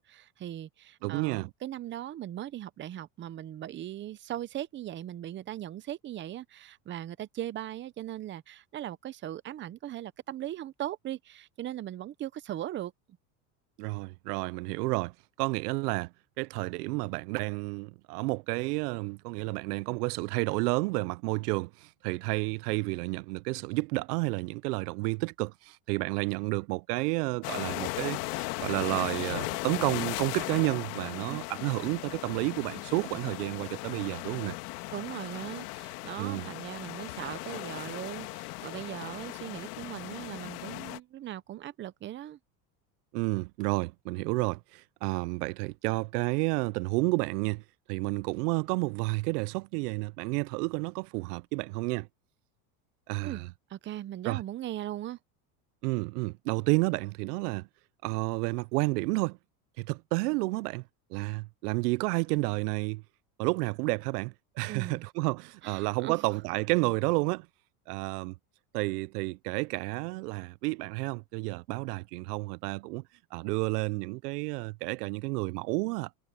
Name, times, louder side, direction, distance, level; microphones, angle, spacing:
voice 1, 0.0-12.9 31.2-31.4 34.9-42.4 53.2-53.4 53.7-55.2 64.7-65.0 65.6-66.3, right 12 dB, 25° right, 0.6 m, -39 dB
voice 2, 1.0-1.5 13.8-34.5 36.2-36.5 43.1-47.6 47.9-52.1 53.1-53.5 54.2-54.4 55.8-57.7 58.0-59.4 59.8-60.8 61.1-63.0 63.4-67.5 67.9-68.4 68.7-73.0 73.3-76.2, right 25 dB, 85° right, 0.6 m, -31 dB
sound 1, 27.4-41.0, left 22 dB, 80° left, 1.7 m, -37 dB
supercardioid pair, 135°, 46 cm